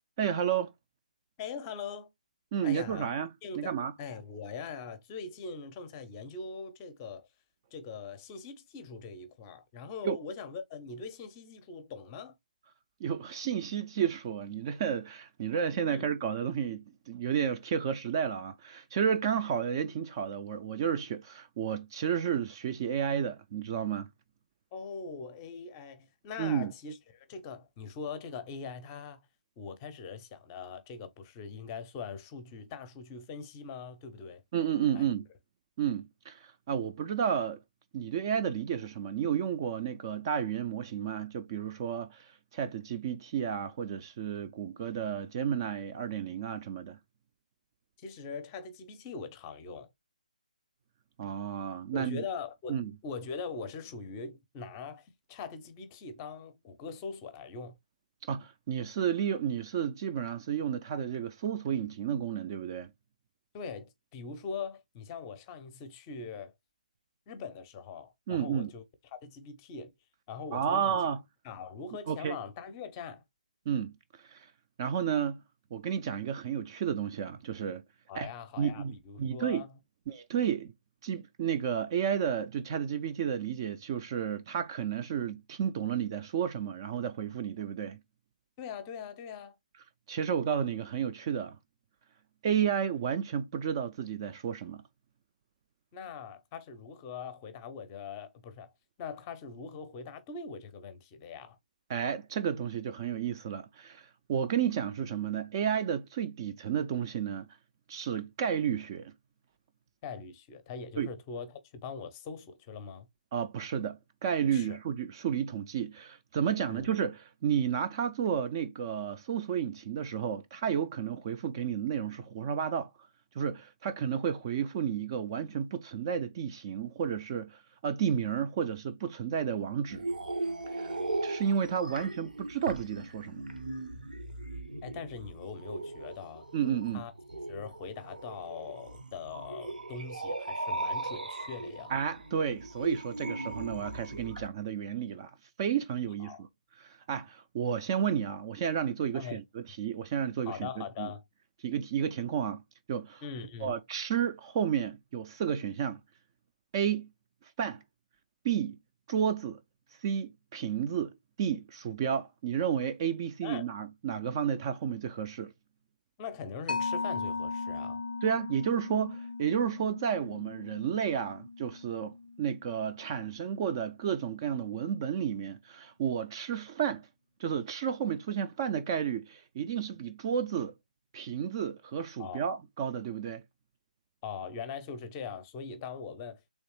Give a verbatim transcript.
哎，Hello，哎，Hello，嗯，你在做哎呀，啥呀？你干嘛？哎，我呀，最近正在研究这个这个信息技术这一块儿，然后哟，我想问，呃，你对信息技术懂吗？有信息技术，你这你这现在开始嗯搞的东西有点贴合时代了啊。其实刚好也挺巧的，我我就是学，我其实是学习 A I 的，你知道吗？哦，A I，那嗯，其实这个你说这个 A I，它我开始想的这个不是应该算数据大数据分析吗？对不对？嗯嗯嗯还嗯嗯，啊，我不知道你对 A I 的理解是什么？你有用过那个大语言模型吗？就比如说 ChatGPT 啊，或者是谷歌的 Gemini 二点零啊什么的。其实 ChatGPT 我常用。哦，我觉那你得我嗯。我觉得我是属于拿 ChatGPT 当谷歌搜索来用。啊，你是利用你是基本上是用的它的这个搜索引擎的功能，对不对？对，比如说你像我上一次去日本的时候，然嗯嗯，后我就 ChatGPT，然后我从以前啊啊如何前，OK，往大岳站。嗯，然后呢，我跟你讲一个很有趣的东西啊，就是，好哎，呀好呀，你你比如你对说你对 G 那个 A I 的就 ChatGPT 的理解，就是它可能是听懂了你在说什么，然后再回复你，对不对？对呀对呀对呀。其实我告诉你一个很有趣的，A I 完全不知道自己在说什么。那他是如何回答我的？不是，那他是如何回答对我这个问题的呀？哎，这个东西就很有意思了。我跟你讲是什么呢？A I 的最底层的东西呢是概率学。概率学，他也就对，是说，他去帮我搜索去了吗？啊、不是的，概率是。数据数理统计怎么讲呢？就嗯是你拿它做那个搜索引擎的时候，它有可能回复给你的内容是胡说八道，就是它可能会回复你一个完全不存在的地形，或者是呃地名儿，或者是不存在的网址，是因为它完全不知道自己在说什么。哎，但是你有没有觉得，嗯嗯嗯。他其实回答到的东西还是蛮准确的呀？哎，对，所以说这个时候呢，我要开始跟你讲它的原理了，非常有意思。哎，我先问你啊，我现在让你做一个选哎，择题，我先让你做一个好的选择题，好的。提一个题一个填空啊，就我嗯嗯吃后面有四个选项：A 饭，B 桌子，C 瓶子，D 鼠标。你认为 A、B、C 那哪哪个放在它后面最合适？那肯定是吃饭最合适啊。对啊，也就是说，也就是说，在我们人类啊，就是那个产生过的各种各样的文本里面，我吃饭，就是吃后面出现饭的概率，一定是比桌子、瓶子和鼠哦标高的，对不对？哦，原来就是这样。所以当我问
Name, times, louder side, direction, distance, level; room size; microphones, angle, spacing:
voice 1, 0.2-0.7 2.5-3.3 3.5-3.9 10.0-10.2 13.0-24.1 26.4-26.7 34.5-35.3 35.8-37.6 37.9-47.0 51.2-52.2 52.7-52.9 58.3-62.9 68.3-68.7 70.5-71.2 72.1-72.4 73.7-73.9 74.3-74.5 74.8-75.4 75.7-77.8 78.1-78.3 78.6-79.6 80.1-80.7 81.0-88.0 90.1-91.6 92.4-94.8 101.9-107.5 107.9-109.1 111.0-111.1 113.3-122.9 123.4-130.1 130.7-130.9 131.2-133.4 136.5-137.0 141.9-145.3 145.6-146.5 146.8-151.1 151.6-152.6 152.9-153.2 153.6-156.0 156.7-157.1 157.6-157.8 158.4-158.8 159.1-159.6 160.0-165.5 168.2-172.1 172.4-177.1 177.4-180.7 181.1-183.4, right 8 dB, 30° right, 0.3 m, -32 dB
voice 2, 1.4-2.1 2.6-3.1 3.4-7.3 7.7-12.3 15.9-16.1 24.7-29.2 29.6-34.4 34.9-35.1 48.0-49.9 51.9-57.8 63.5-66.5 67.3-68.8 69.1-69.9 70.3-70.9 71.4-73.2 78.1-79.7 88.6-89.6 95.9-98.7 99.0-101.6 110.0-113.1 114.5-114.8 116.7-116.9 134.8-136.5 136.9-137.1 137.5-141.9 146.2-146.4 149.1-149.4 150.5-151.2 153.2-153.8 163.4-163.7 166.2-168.0 182.2-182.5 184.2-186.4, left 5 dB, 20° left, 0.6 m, -41 dB
sound 1, 129.9-144.5, right 2 dB, 80° right, 0.6 m, -38 dB
Mallet percussion, 166.7-173.7, left 4 dB, 90° left, 0.4 m, -38 dB
3.2 x 3.0 x 2.9 m
figure-of-eight pair, 145°, 5 cm